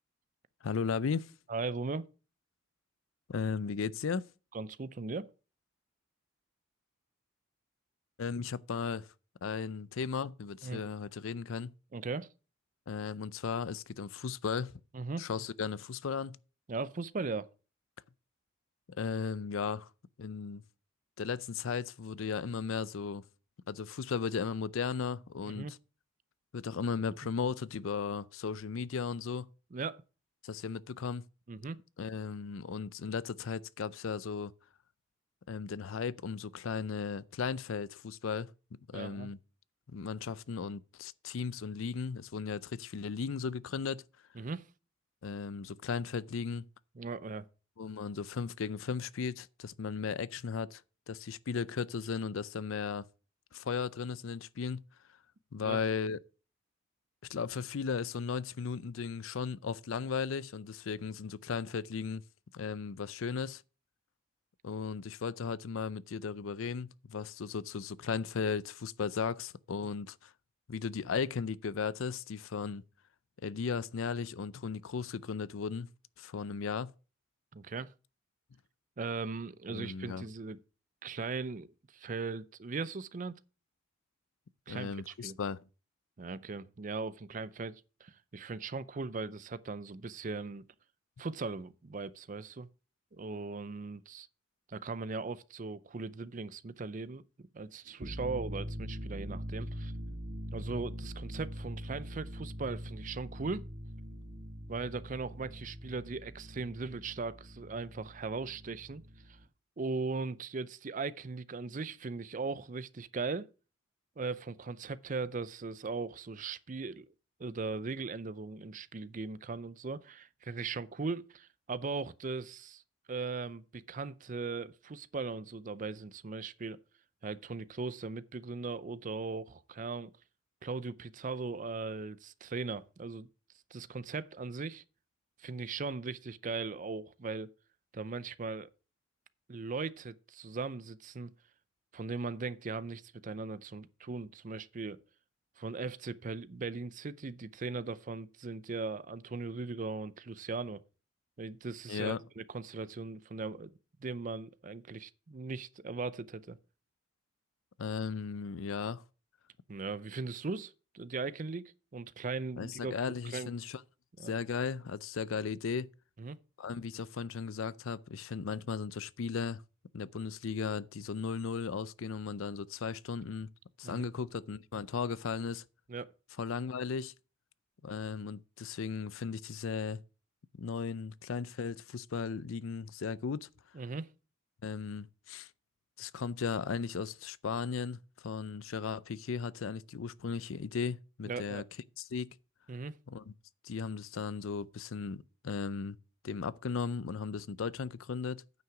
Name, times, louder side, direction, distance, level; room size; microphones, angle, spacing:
voice 1, 0.6-1.3 3.3-4.2 8.2-9.1 9.4-11.7 12.9-14.7 15.2-16.4 18.9-19.9 20.2-20.6 21.2-23.2 23.7-25.8 26.5-29.5 30.4-31.2 32.0-34.5 35.5-38.5 38.9-39.4 39.9-44.0 45.2-46.7 47.8-50.8 51.1-53.0 53.5-54.8 55.5-56.2 57.3-62.2 62.5-63.6 64.6-70.3 70.7-72.8 73.4-75.9 76.2-76.9 79.7-80.3 84.7-85.6 151.9-152.2 157.8-159.0 162.6-163.8 164.2-165.9 166.6-169.6 169.9-173.5 173.8-175.6 176.4-177.1 177.8-180.0 180.6-183.5 184.6-185.5 186.0-191.6 192.0-192.4 193.1-193.3 193.6-196.0 196.2-198.4, left 5 dB, 90° left, 0.5 m, -36 dB
voice 2, 1.5-2.1 4.5-5.3 10.6-10.8 11.9-12.3 14.9-15.3 16.7-17.5 25.4-25.7 29.7-30.0 31.5-31.8 38.9-39.3 44.3-44.7 47.0-47.5 55.6-55.8 77.5-77.9 79.0-80.6 81.0-83.4 84.7-85.4 86.2-90.6 91.2-92.7 93.1-94.3 94.7-99.9 100.5-103.7 104.7-109.4 109.8-113.5 114.2-117.1 117.4-122.8 123.1-126.8 127.2-130.1 130.6-133.3 133.7-134.8 135.4-137.5 137.9-138.7 139.5-141.3 141.9-145.0 145.6-150.8 151.4-156.6 159.7-162.9 163.3-163.5 164.2-164.3 166.2-166.4 173.8-174.1 175.9-176.1 183.7-184.1 191.3-191.6 192.7-193.0, right 4 dB, 40° right, 0.5 m, -39 dB
low rumble, 97.9-109.4, equal, 65° right, 1.5 m, -43 dB
9.3 x 5.8 x 5.8 m
head